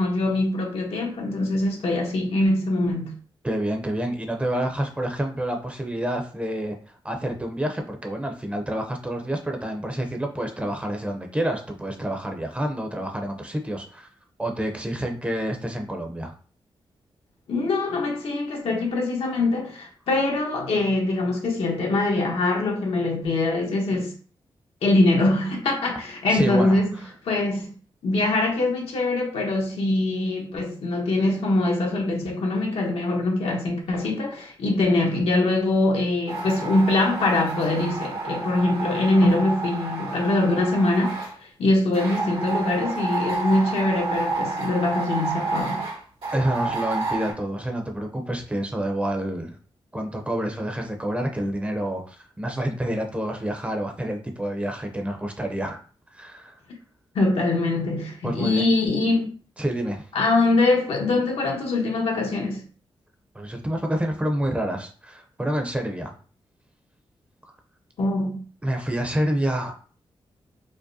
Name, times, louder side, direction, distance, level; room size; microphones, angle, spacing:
voice 1, 0.0-3.1 17.5-24.1 24.8-26.9 27.2-27.7 28.0-41.2 41.6-45.8 57.1-59.3 60.1-62.6 68.0-68.4, left 2 dB, 85° left, 1.0 m, -23 dB
voice 2, 3.4-6.8 7.0-14.1 14.4-16.4 26.3-26.8 46.3-49.6 49.9-55.8 56.1-56.6 58.2-58.7 59.6-60.0 63.3-66.1 68.6-69.7, right 1 dB, 15° right, 0.6 m, -28 dB
sound 1, 36.3-41.3 41.9-47.3, right 3 dB, 80° right, 1.6 m, -30 dB
4.9 x 2.1 x 2.7 m
wide cardioid pair, 100°, 10 cm